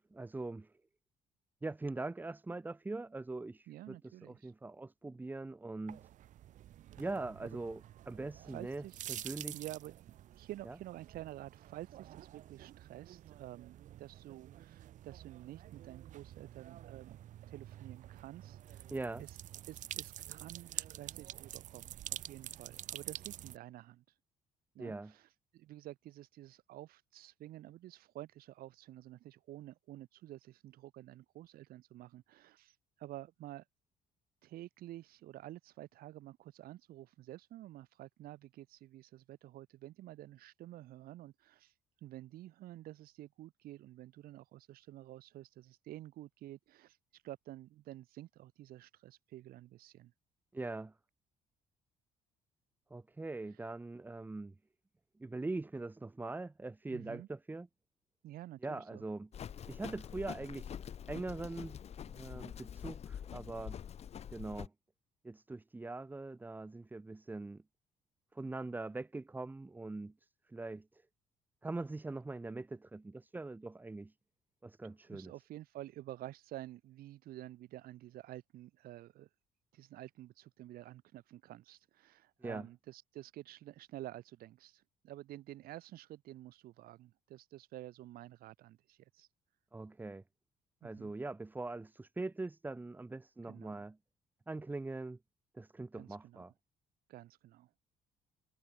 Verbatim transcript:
Also, ja, vielen Dank erst mal dafür. Also, ich Ja, würde das auf jeden natürlich. Fall ausprobieren und ja, also, am besten, Falls ne, dich persönlich ja, aber hier noch ja? hier noch ein kleiner Rat, falls dich das wirklich stresst, ähm, dass du dass du nicht mit deinen Großeltern, ähm, telefonieren kannst, Ja. es es es kann stressig rüberkommen, auf jeden Fall. Aber das liegt in deiner Hand, ne? Ja. Wie gesagt, dieses dieses Aufzwingen, aber dieses freundliche Aufzwingen, also natürlich ohne ohne zusätzlichen Druck an deine Großeltern zu machen, aber mal täglich oder alle zwei Tage mal kurz anzurufen, selbst wenn man mal fragt: „Na, wie geht's dir? Wie ist das Wetter heute?“ Wenn die mal deine Stimme hören und und wenn die hören, dass es dir gut geht und wenn du dann auch aus der Stimme raushörst, dass es denen gut geht, ich glaube, dann dann sinkt auch dieser Stresspegel ein bisschen. Ja. Okay, dann, ähm, überlege ich mir das noch mal. Äh, vielen Dank Mhm. dafür. Ja, Ja, natürlich doch. also, ich hatte früher eigentlich engeren, ähm, Bezug, aber genau, jetzt durch die Jahre, da sind wir bisschen voneinander weggekommen und vielleicht kann man sich ja noch mal in der Mitte treffen. Das wäre doch eigentlich was ganz Du wirst Schönes. auf jeden Fall überrascht sein, wie du dann wieder an diese alten äh, diesen alten Bezug dann wieder anknüpfen kannst. Ja. Ähm, das das geht schl schneller, als du denkst. Aber den den ersten Schritt, den musst du wagen. Das das wäre so mein Rat an dich jetzt. Okay. Mhm. Also, ja, bevor alles zu spät ist, dann am besten noch Genau. mal anklingeln. Das klingt doch Ganz genau. machbar. Ganz genau.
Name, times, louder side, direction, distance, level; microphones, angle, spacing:
voice 1, 0.1-0.7 1.6-6.1 7.0-7.8 8.1-8.8 9.1-9.6 10.7-10.8 18.9-19.2 24.8-25.1 50.5-50.9 52.9-54.5 55.2-57.7 58.6-59.3 59.7-60.8 61.1-61.8 62.1-63.8 64.3-64.7 65.2-67.6 68.3-70.1 70.5-70.9 71.6-74.1 74.6-75.3 82.4-82.7 89.7-90.2 90.8-94.0 94.5-95.2 95.5-96.5, right 2 dB, 10° right, 0.6 m, -42 dB
voice 2, 3.7-4.5 6.9-7.1 7.4-7.5 8.4-9.0 9.5-10.1 10.3-17.2 17.5-18.9 19.2-19.4 19.7-24.0 24.7-33.6 34.4-41.7 42.0-50.1 53.5-53.6 56.9-57.3 58.2-59.0 75.0-79.3 79.7-89.3 90.8-91.1 93.5-93.8 96.0-96.4 97.1-97.7, right 14 dB, 70° right, 0.9 m, -50 dB
sound 1, 5.9-23.6, right 12 dB, 50° right, 0.4 m, -48 dB
Livestock farm animals working animals, 59.3-64.7, left 9 dB, 40° left, 0.8 m, -46 dB
cardioid pair, 110°, 16 cm